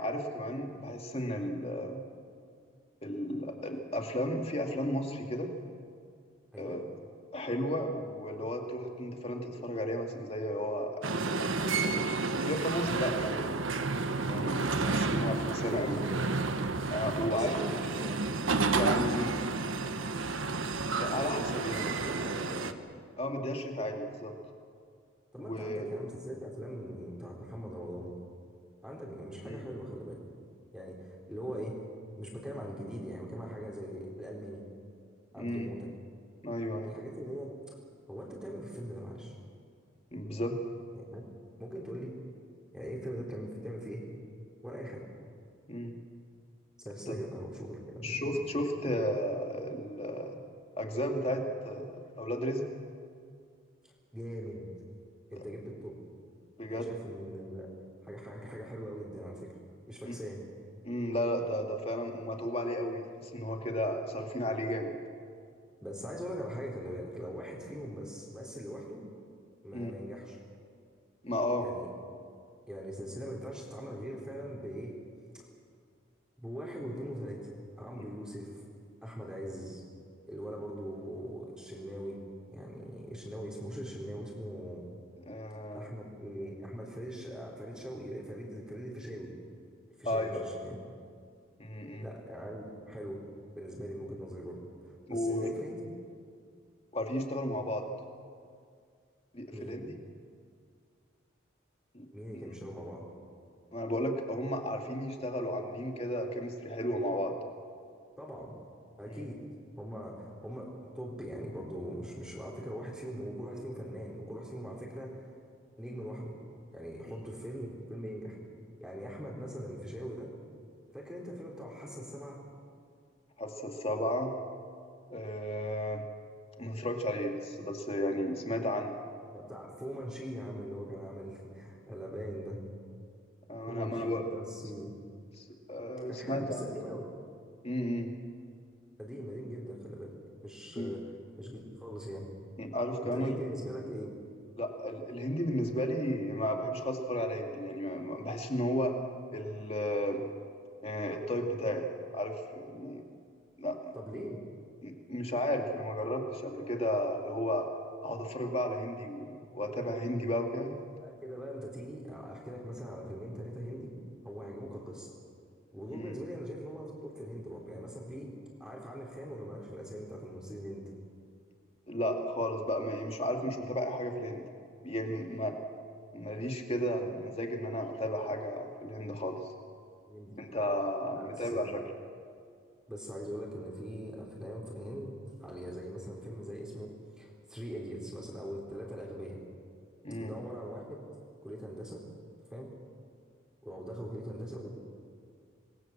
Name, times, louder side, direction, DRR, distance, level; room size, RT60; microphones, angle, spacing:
voice 1, 0.0-2.0 3.0-5.5 6.6-6.8 7.3-11.0 11.3-12.0 12.5-13.7 14.3-16.0 16.9-17.5 18.7-19.3 21.0-21.8 23.2-24.3 25.4-25.9 29.4-29.7 35.4-35.7 36.4-36.9 40.1-40.6 45.7-46.0 47.1-47.2 48.0-50.4 50.8-52.7 55.3-55.4 56.6-56.9 60.1-60.2 60.8-64.9 69.7-69.9 71.2-71.7 77.9-78.0 85.3-85.9 90.0-90.5 91.6-92.1 95.1-95.5 96.9-97.9 99.3-99.9 101.9-102.1 102.3-102.5 103.7-107.4 109.1-109.2 117.1-117.2 123.4-124.3 125.1-126.0 126.6-129.0 133.5-134.2 135.4-136.7 137.6-138.1 140.8-140.9 142.6-143.4 144.6-148.9 149.3-150.2 150.8-151.9 152.1-153.0 153.6-153.9 154.8-157.7 158.0-160.7 165.9-166.1 171.9-174.4 174.8-175.5 176.1-179.4 180.4-181.8 190.0-190.3, equal, 30° left, 3 dB, 2.3 m, -34 dB
sound 1, 11.0-22.7, right 3 dB, 80° right, 1.3 m, -31 dB
voice 2, 15.5-16.2 17.2-18.1 21.5-22.8 25.3-28.1 28.8-30.2 30.7-31.8 32.1-34.6 35.3-35.9 36.8-37.5 38.1-39.4 40.9-41.2 41.6-42.2 42.7-44.0 44.6-45.0 46.8-48.3 53.8-54.7 55.3-56.0 56.7-57.7 58.0-59.5 59.9-60.4 65.8-69.0 69.6-70.4 71.6-71.9 72.7-75.0 75.3-75.4 76.4-78.6 79.0-79.8 80.3-82.2 82.5-84.9 85.7-89.3 90.0-90.8 92.0-93.2 93.6-95.9 99.5-99.8 102.1-103.0 108.2-108.6 109.0-109.4 109.8-115.4 115.8-116.3 116.7-118.4 118.8-120.3 120.9-122.4 129.3-132.6 133.7-134.9 136.1-137.1 139.0-140.1 140.4-141.0 141.4-142.3 143.0-144.1 153.9-154.4 161.0-164.0 164.2-165.1 165.7-168.3 168.6-170.9 180.1-180.4 181.3-181.6 182.9-189.4 190.2-191.0 191.4-192.0 192.5-192.7 193.6-194.7, equal, 5° right, -3 dB, 4.3 m, -41 dB
27.5 x 21.5 x 7.6 m, 2.2 s
head